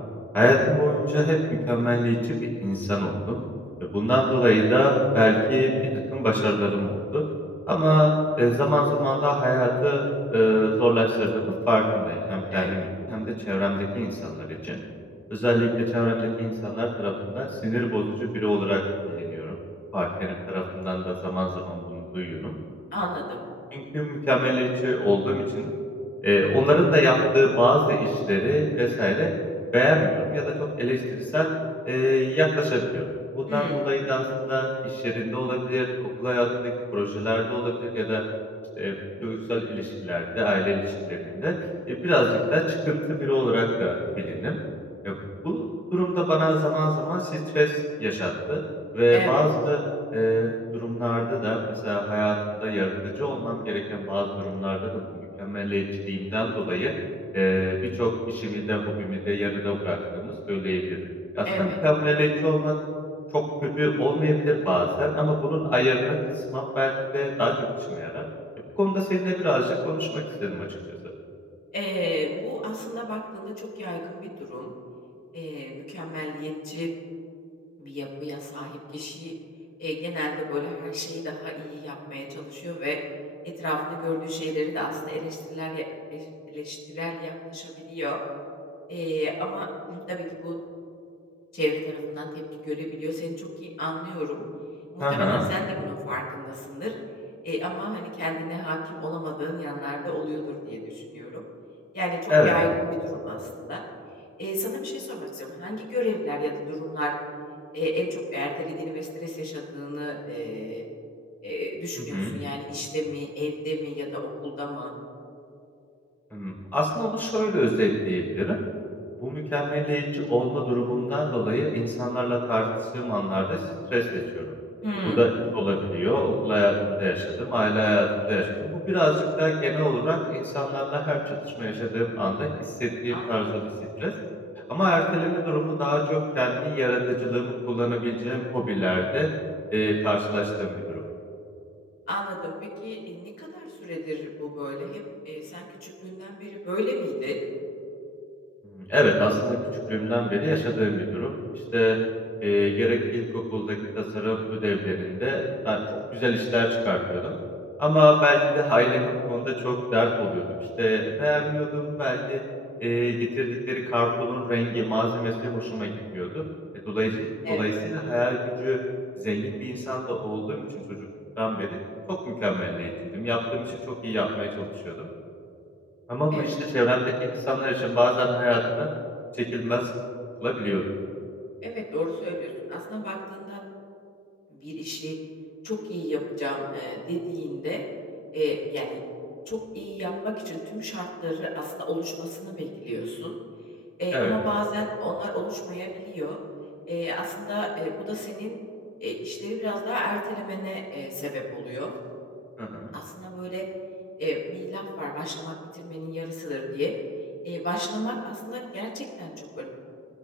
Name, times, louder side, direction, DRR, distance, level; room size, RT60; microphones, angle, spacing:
voice 1, 0.3-1.4 1.7-3.4 3.8-5.7 6.1-7.2 7.7-10.0 10.3-14.8 15.3-18.8 19.1-19.6 19.9-22.5 23.7-25.7 26.2-29.3 29.7-30.5 30.8-31.5 31.8-33.0 33.3-35.9 36.2-38.2 38.8-41.5 41.8-44.6 45.0-45.1 45.4-48.6 48.9-49.8 50.1-54.8 55.1-56.9 57.3-61.0 61.3-62.7 63.3-67.5 67.9-68.2 68.8-70.7 95.0-95.4 102.3-102.6 112.1-112.4 116.3-118.6 119.2-124.4 125.0-133.6 134.0-134.1 134.7-139.3 139.7-141.0 148.7-149.6 149.9-152.0 152.4-153.2 153.5-155.8 156.1-157.3 157.8-160.4 160.8-162.4 162.8-166.4 166.9-168.8 169.2-170.6 171.4-171.8 172.2-173.8 174.0-175.1 176.1-178.9 179.4-179.9 180.4-180.8 194.1-194.3 202.6-202.9, equal, 10° left, -5 dB, 3.2 m, -24 dB
voice 2, 12.5-12.8 22.9-23.4 33.5-33.9 49.1-49.5 61.4-61.8 71.7-74.7 75.3-76.9 77.8-79.3 79.8-83.0 83.6-85.8 86.1-88.2 88.9-90.5 91.5-92.3 92.6-94.4 94.9-96.9 97.4-101.4 101.9-103.8 104.4-107.1 107.7-110.8 111.4-114.9 124.8-125.4 133.1-133.4 142.1-145.0 145.2-147.4 167.4-167.7 176.3-176.6 181.6-183.6 184.5-185.2 185.6-187.8 188.3-189.0 189.5-193.4 194.0-196.4 196.9-198.6 199.0-201.9 202.9-203.6 204.2-206.9 207.4-209.7, left 1 dB, 50° left, -3 dB, 4.1 m, -32 dB
26.5 x 19.0 x 2.3 m, 2.8 s
head